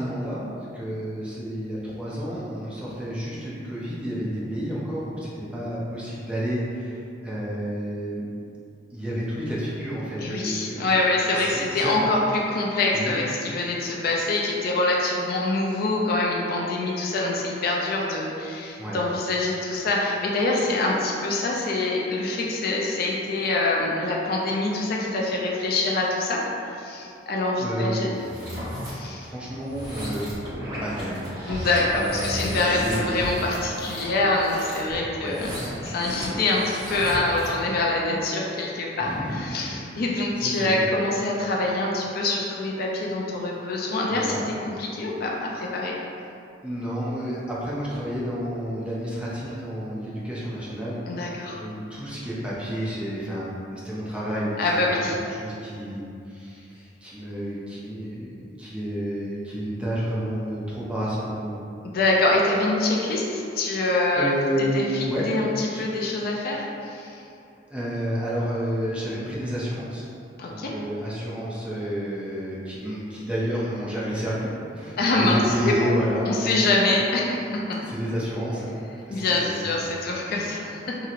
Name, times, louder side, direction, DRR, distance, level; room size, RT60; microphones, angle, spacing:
voice 1, 0.0-10.9 11.3-11.9 12.9-13.2 18.8-19.0 27.6-28.5 29.2-30.2 30.8-31.6 31.9-33.1 35.2-35.4 39.0-39.4 39.9-40.1 40.4-40.8 44.1-44.4 46.6-55.0 55.2-61.6 64.2-65.3 65.7-65.8 67.7-70.1 70.5-76.6 76.9-77.0 77.9-78.7 79.0-80.0, equal, 5° right, -8 dB, 0.5 m, -30 dB
voice 2, 10.2-28.1 28.9-29.3 31.5-35.6 35.8-45.9 51.1-51.6 54.6-55.1 61.8-64.3 64.6-67.2 70.4-70.7 75.0-75.9 76.3-77.8 79.1-81.0, left 2 dB, 55° left, -2 dB, 0.4 m, -25 dB
sound 1, 28.2-28.9 29.6-37.6, equal, 20° right, 1.1 m, -34 dB
2.8 x 2.8 x 2.5 m, 2.6 s
head